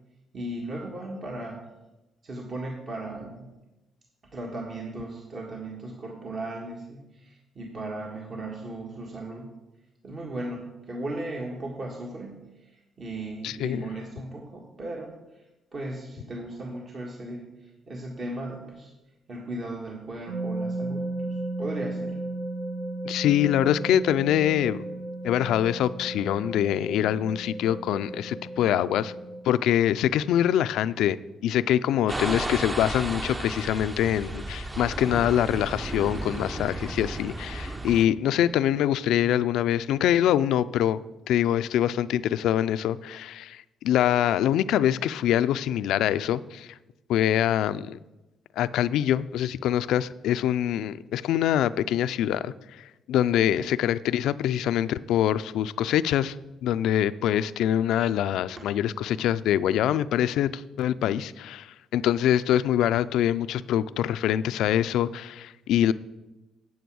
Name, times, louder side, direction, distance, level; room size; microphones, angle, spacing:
voice 1, 0.3-1.6 2.2-3.5 4.3-9.5 10.0-15.4 15.7-18.9 19.3-22.2 36.5-36.6 53.6-53.8 58.5-58.7, right 2 dB, 45° right, 1.7 m, -37 dB
voice 2, 13.4-13.8 23.0-24.8 25.2-29.1 29.4-46.7 47.1-48.0 48.6-56.4 56.6-65.9, left 11 dB, 85° left, 0.4 m, -24 dB
sound 1, 20.3-29.4, right 2 dB, 65° right, 1.5 m, -34 dB
sound 2, 32.1-38.1, right 1 dB, 20° right, 0.7 m, -33 dB
9.3 x 7.8 x 6.2 m
cardioid pair, 90°, 0 cm